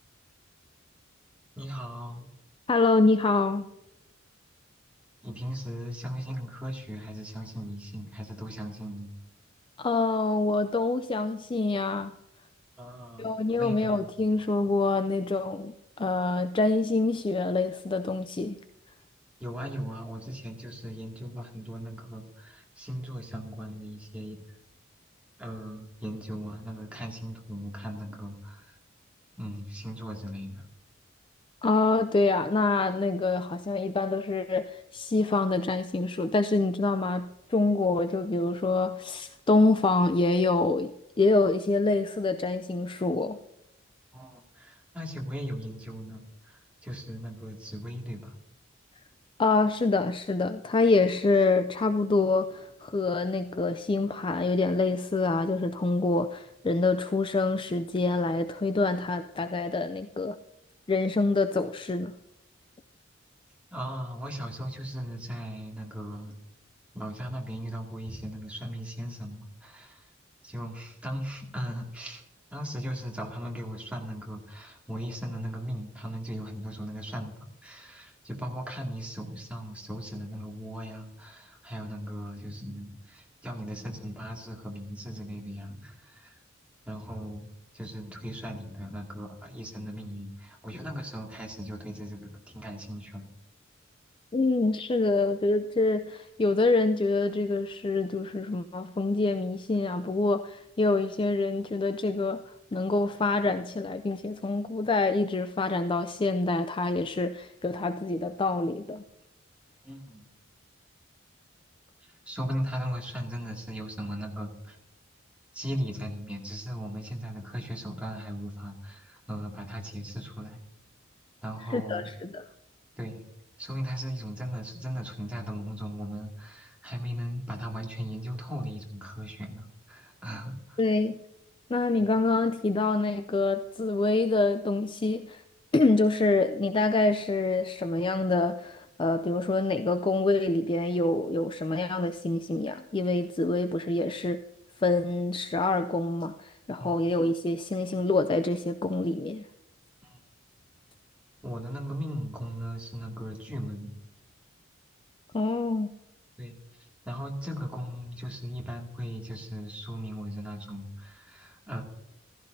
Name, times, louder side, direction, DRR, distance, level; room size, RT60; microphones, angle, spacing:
voice 1, 1.6-2.3 5.2-9.1 12.8-14.0 19.4-24.4 25.4-28.8 29.4-30.6 44.1-48.4 63.7-66.3 66.9-70.1 70.4-72.2 72.5-86.4 86.9-87.5 87.7-93.3 109.8-110.3 112.0-114.8 115.5-120.6 121.4-122.1 123.0-123.2 123.6-130.8 146.8-147.0 150.0-150.2 151.4-153.9 156.4-161.8, equal, 5° right, -2 dB, 2.2 m, -38 dB
voice 2, 2.7-3.7 9.8-12.1 13.2-18.6 31.6-43.4 49.4-60.4 60.9-62.1 94.3-102.4 102.7-109.0 121.7-122.4 130.8-131.2 131.7-135.4 135.7-144.4 144.8-149.5 155.3-155.9, left 3 dB, 25° left, 10 dB, 0.4 m, -26 dB
15.0 x 14.0 x 2.7 m, 0.88 s
head